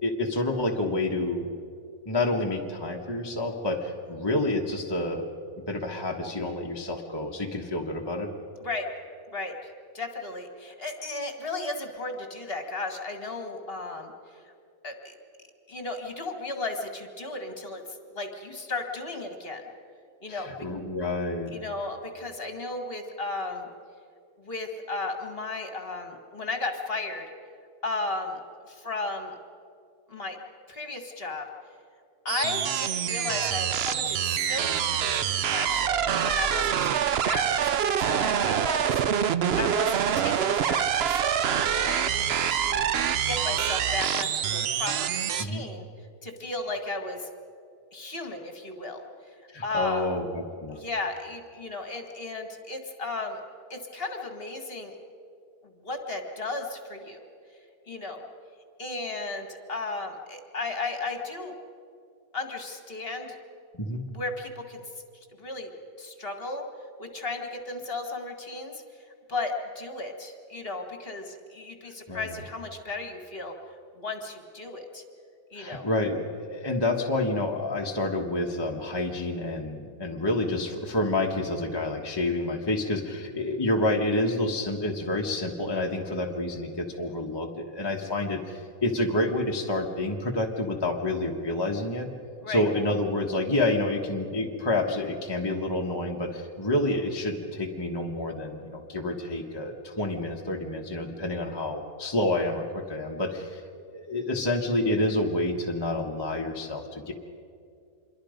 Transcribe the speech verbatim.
it it's sort of like a way to not only make time for yourself, but really it's just a bit of a habit so you don't let yourself go, so you can feel good about it. Right, right, definitely. It it really is important to do that, gosh, I know, um, uh, you know, you don't realize that you do it until it's like, you start doing it again, you know, be Right. you know, because I know with, um with, uh, my, um when I got fired, um, from my previous job, I didn't realize I had plummeted so deep into depression that I wasn't taking care of myself as well because I wasn't taking care of myself to get myself back onto a proper routine to feel like I was human, if you will. Um, Oh, gotcha. yeah, you you know, and and it's, um, it's kind of amazing what that does for you, you know, and, um, I I I do understand Mhm. where people can s really struggle with trying to get themselves on routines, but do it, you know, because you'd be surprised at Right. how much better you feel once you do it, you know? Right, and that's why, you know, I started with, um, hygiene and and really just f for my case as a guy, like shaving my face 'cause y you're right, it is those sim it's very simple, and I think for that reason it gets overlooked, and I find it it's a great way to start being productive without really realizing it. Right. So, in other words, like, yeah, you know, it can it perhaps it can be a little annoying, but really it should take me no more than, you know, give or take, uh, twenty minutes, thirty minutes, you know, depending on how slow I am or quick I am, but e essentially, it is a way to not allow yourself to get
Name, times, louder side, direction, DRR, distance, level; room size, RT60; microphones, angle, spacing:
voice 1, 0.0-1.5 2.0-5.3 5.7-8.3 20.3-21.5 45.4-45.6 49.5-50.8 63.7-64.0 72.1-72.3 75.6-92.1 92.5-103.6 103.9-107.1, left 1 dB, 15° left, 0 dB, 1.3 m, -28 dB
voice 2, 8.6-8.9 9.3-9.6 9.9-14.1 14.8-15.1 15.7-17.8 18.1-19.6 20.2-20.5 21.5-23.7 24.4-27.3 27.8-28.4 28.7-29.3 30.1-30.4 30.7-31.5 32.2-39.0 39.6-45.9 46.2-47.3 47.9-49.3 49.6-50.1 50.7-53.4 53.7-54.9 55.8-57.2 57.9-58.3 58.8-61.6 62.3-63.4 64.1-64.8 65.4-65.7 66.0-66.7 67.0-68.8 69.3-73.6 74.0-75.0 75.5-75.9 92.4-92.7, left 3 dB, 40° left, 5 dB, 2.1 m, -35 dB
sound 1, 32.3-45.4, right 8 dB, 60° right, 0.7 m, -26 dB
26.5 x 23.0 x 5.2 m, 2.4 s
omnidirectional pair, 1.7 m